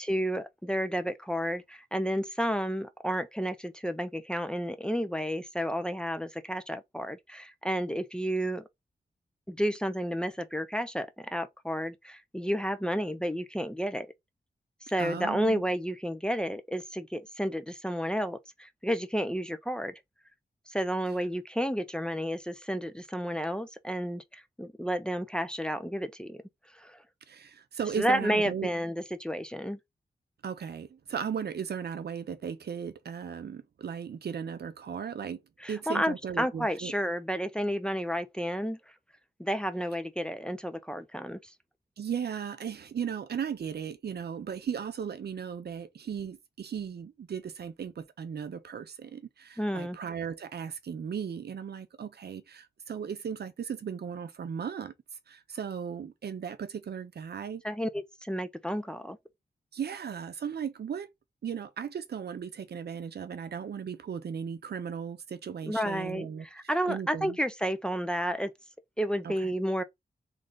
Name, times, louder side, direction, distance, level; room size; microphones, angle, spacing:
voice 1, 0.1-8.6 9.5-14.1 14.8-19.9 20.7-26.4 26.7-27.0 28.0-29.8 35.6-38.8 39.4-41.5 49.6-50.0 57.6-59.2 65.6-68.5 69.0-69.8, equal, 5° left, 0.5 m, -31 dB
voice 2, 15.0-15.6 27.3-28.7 30.4-35.4 35.7-36.9 42.0-54.9 55.3-57.6 59.7-61.1 61.4-66.5 66.9-67.4 69.2-69.5, right 7 dB, 75° right, 0.6 m, -36 dB
3.8 x 3.3 x 3.7 m
wide cardioid pair, 165°, 17 cm